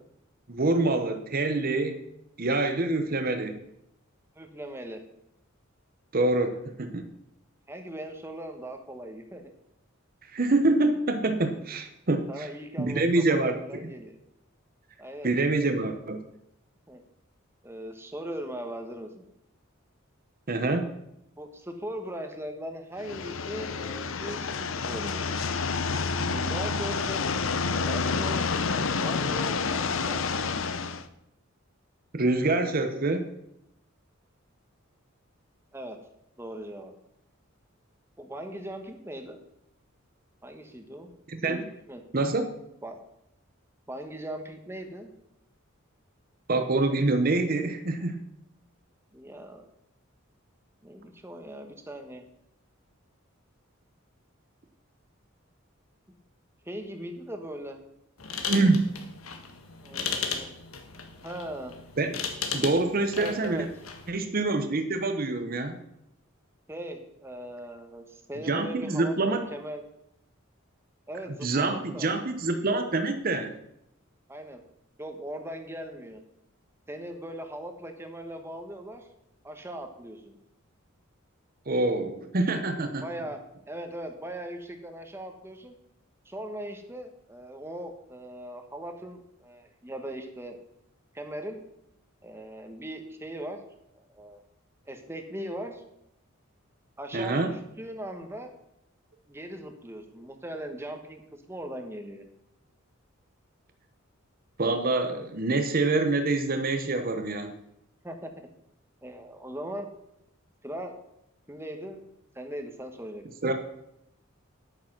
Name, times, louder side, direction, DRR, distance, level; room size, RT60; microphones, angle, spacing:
voice 1, 0.5-2.0 2.4-3.6 6.1-7.1 10.3-12.5 12.8-13.9 15.2-16.2 20.5-20.9 32.1-33.3 41.3-41.6 42.1-42.5 46.5-48.2 58.5-59.0 62.0-62.1 62.5-63.7 64.1-65.8 68.5-69.4 71.4-73.5 81.7-83.0 97.1-97.5 104.6-107.5 113.4-113.5, right 2 dB, 45° right, 7 dB, 0.9 m, -26 dB
voice 2, 4.3-5.0 7.7-9.5 11.7-11.8 12.3-14.2 15.0-15.4 16.9-17.0 17.6-19.2 21.4-25.4 26.3-27.3 27.8-30.4 35.7-36.0 36.4-36.9 38.2-39.4 40.4-41.1 41.4-41.6 41.9-42.0 42.8-43.0 43.9-45.1 49.1-49.6 50.8-52.3 56.1-56.2 56.6-57.8 59.8-60.5 61.2-61.7 63.2-63.7 66.7-69.8 71.1-72.1 74.3-74.6 75.0-76.2 76.9-79.1 79.4-80.3 83.0-85.7 86.2-90.6 91.1-91.6 92.2-93.6 93.9-94.4 94.8-95.8 97.0-98.5 99.3-102.2 108.0-108.5 109.0-109.9 110.6-111.0 111.5-112.1 112.3-113.5, right 1 dB, 10° right, 5 dB, 1.3 m, -39 dB
sound 1, 23.0-31.0, left 4 dB, 70° left, 0.7 m, -29 dB
sound 2, 58.2-64.1, left 6 dB, 90° left, 1.6 m, -36 dB
10.5 x 8.9 x 6.0 m, 0.82 s
head